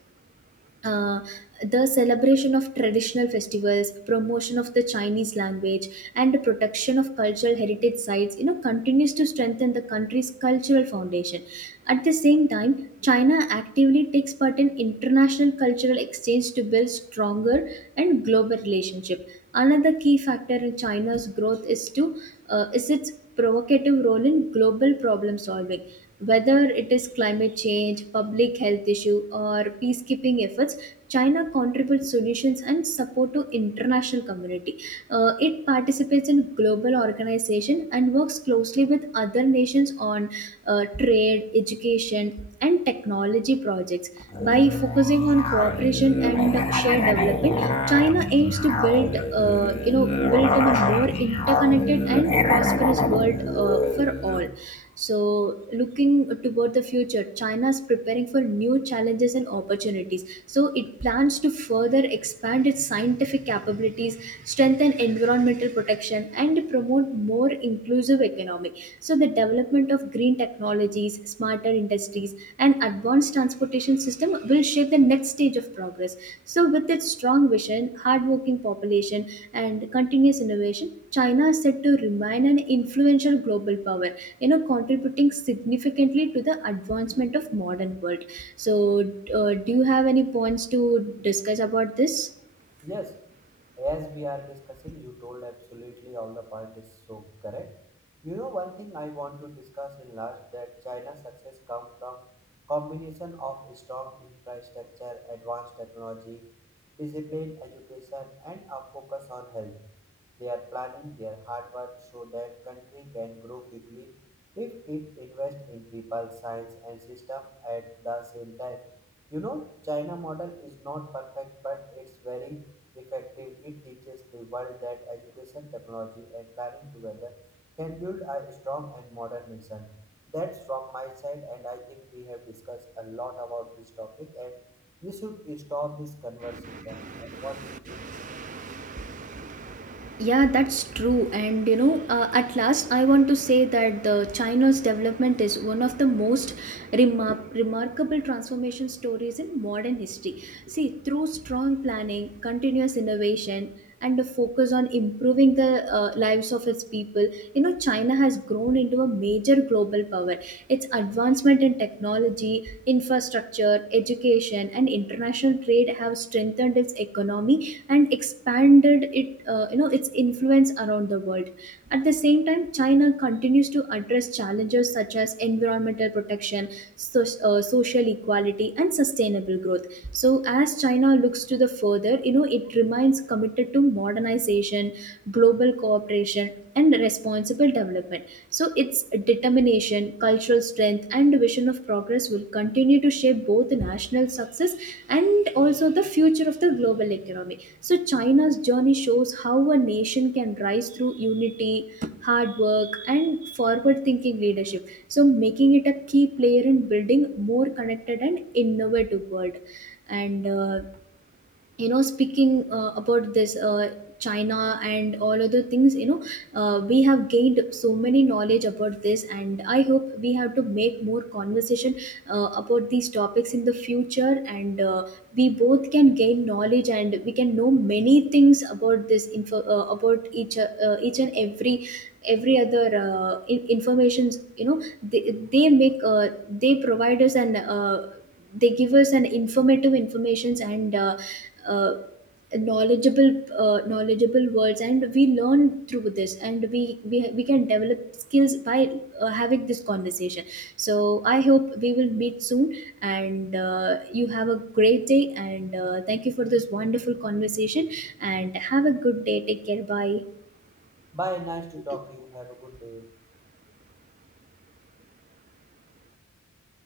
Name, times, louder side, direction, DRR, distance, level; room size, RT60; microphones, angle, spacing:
voice 1, 0.8-19.2 19.5-23.0 23.4-25.8 26.2-42.3 42.6-44.0 44.4-92.3 136.4-153.7 154.0-210.9 211.8-238.1 238.5-242.0 242.5-248.0 248.3-260.2, right 2 dB, 35° right, 13 dB, 0.8 m, -23 dB
Musical instrument, 44.3-54.5, left 2 dB, 25° left, 1.2 m, -24 dB
voice 2, 92.8-93.2 93.8-97.7 98.2-102.2 102.7-106.4 107.0-109.7 110.4-114.2 114.6-118.8 119.3-122.6 122.9-127.3 127.8-129.9 130.3-134.6 135.0-138.0 261.1-263.1, right 1 dB, 15° right, 8 dB, 1.2 m, -37 dB
15.5 x 11.5 x 7.4 m, 0.68 s
head